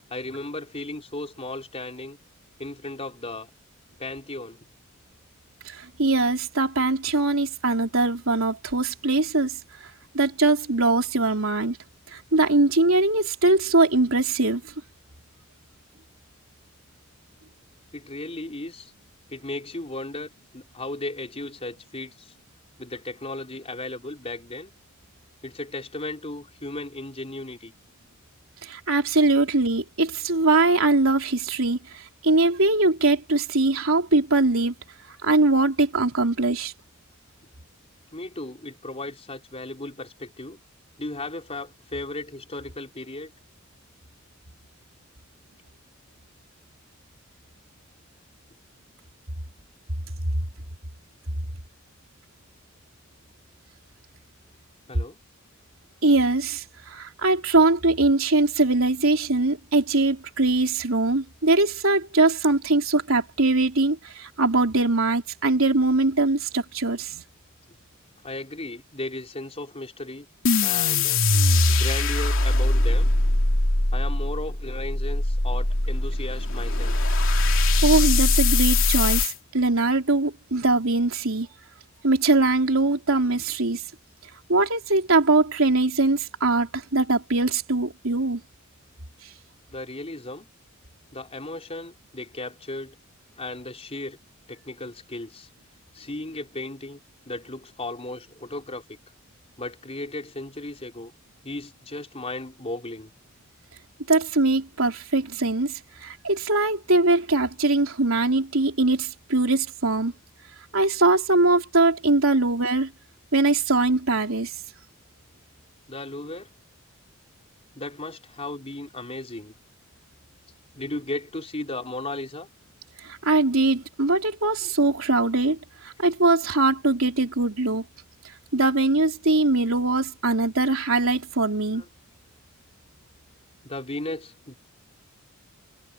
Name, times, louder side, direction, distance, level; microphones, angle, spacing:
voice 1, 0.1-2.2 2.6-3.5 4.0-4.7 17.9-18.9 19.3-22.3 22.8-24.7 25.4-27.7 38.1-40.6 41.0-43.3 54.9-55.2 68.2-70.3 70.6-71.2 71.7-73.1 73.9-77.0 89.7-90.5 91.1-93.0 93.4-94.2 94.5-95.5 95.9-97.0 97.2-99.0 99.6-101.1 101.4-103.1 115.9-116.5 117.8-119.5 120.7-122.5 124.6-124.7 131.7-131.9 133.6-134.5, left 2 dB, 30° left, 4.7 m, -35 dB
voice 2, 5.7-9.6 10.1-11.8 12.1-14.6 28.6-34.7 35.2-36.7 56.0-67.2 77.6-81.5 82.0-83.8 84.5-88.4 104.1-110.1 110.7-112.9 113.3-114.5 123.0-125.6 125.8-127.8 128.5-131.8, right 2 dB, 75° right, 3.6 m, -22 dB
sound 1, 70.4-79.3, left 2 dB, 70° left, 3.0 m, -21 dB
head